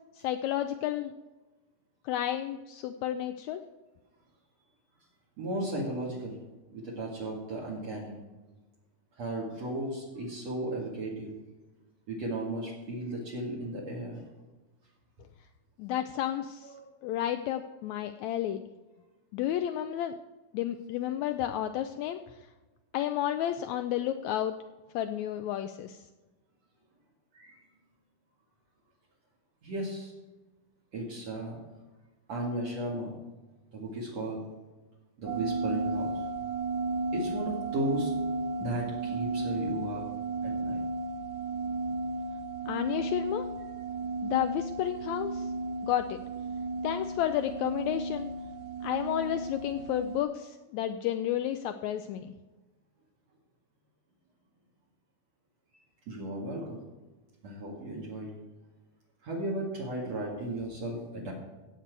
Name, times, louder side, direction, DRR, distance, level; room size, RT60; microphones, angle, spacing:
voice 1, 0.2-1.1 2.0-3.6 15.8-16.7 17.0-18.6 19.3-20.1 20.5-22.4 22.9-24.6 24.9-26.1 42.7-43.5 44.2-45.5 45.8-46.2 46.8-48.3 48.8-52.3, left 11 dB, 85° left, 8 dB, 1.6 m, -31 dB
voice 2, 5.4-6.4 6.7-8.1 9.2-11.3 12.1-14.2 16.7-16.9 27.3-27.6 29.6-30.1 30.9-31.6 32.3-33.1 33.7-34.4 35.2-36.2 37.1-38.1 38.6-40.0 40.4-40.8 56.1-56.8 57.4-58.3 59.2-61.3, right 1 dB, 55° right, -4 dB, 3.0 m, -35 dB
sound 1, 35.3-50.2, right 3 dB, 75° right, 2.0 m, -34 dB
17.0 x 7.5 x 4.6 m, 1.2 s
omnidirectional pair, 3.8 m